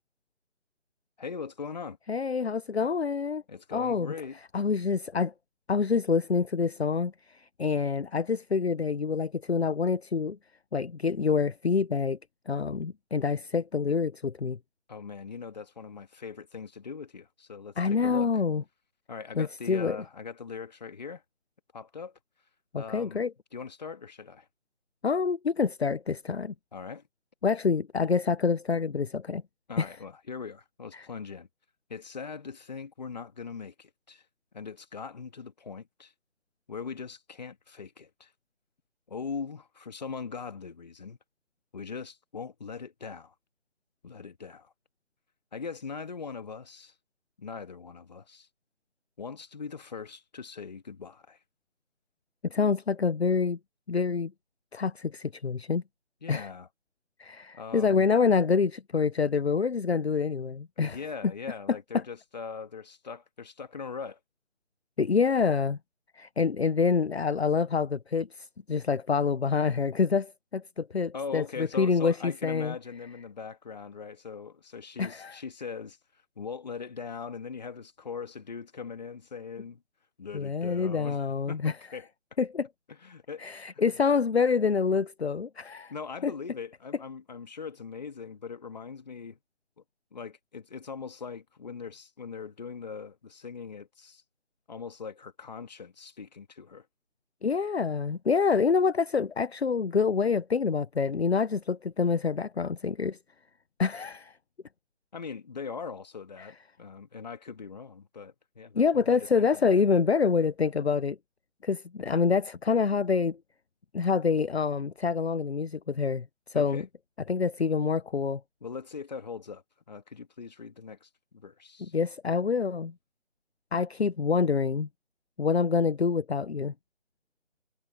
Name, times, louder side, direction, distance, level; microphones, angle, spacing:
voice 1, 1.2-2.0 3.5-4.4 14.9-18.3 19.1-21.2 21.7-22.2 22.8-23.2 23.5-24.5 26.7-27.0 29.7-31.5 31.9-34.2 34.5-36.1 36.7-38.3 39.1-41.2 41.7-43.3 44.0-44.7 45.5-46.9 47.4-48.5 49.2-51.4 56.2-56.7 57.5-58.1 60.8-64.2 71.1-76.0 76.4-79.8 80.2-82.1 82.9-83.8 85.9-89.4 89.8-89.9 90.1-94.2 94.7-96.9 105.1-109.8 116.5-116.9 118.6-121.9, left 5 dB, 35° left, 2.2 m, -41 dB
voice 2, 2.1-3.4 3.7-4.1 4.5-5.3 5.7-10.4 10.7-12.2 12.5-14.6 17.8-18.6 19.4-20.0 22.7-23.3 25.0-26.5 27.4-29.4 29.8-29.9 30.9-31.1 52.5-53.6 53.9-54.3 54.7-55.8 56.3-56.5 57.2-61.0 61.9-62.0 65.0-65.8 66.1-72.7 75.0-75.4 80.3-81.7 82.4-82.7 83.4-85.9 86.2-86.3 97.4-103.2 103.8-104.3 108.8-111.2 111.6-113.4 113.9-116.8 117.3-118.4 121.9-122.9 123.7-124.9 125.4-126.7, left 5 dB, 60° left, 0.8 m, -26 dB
figure-of-eight pair, 160°, 35 cm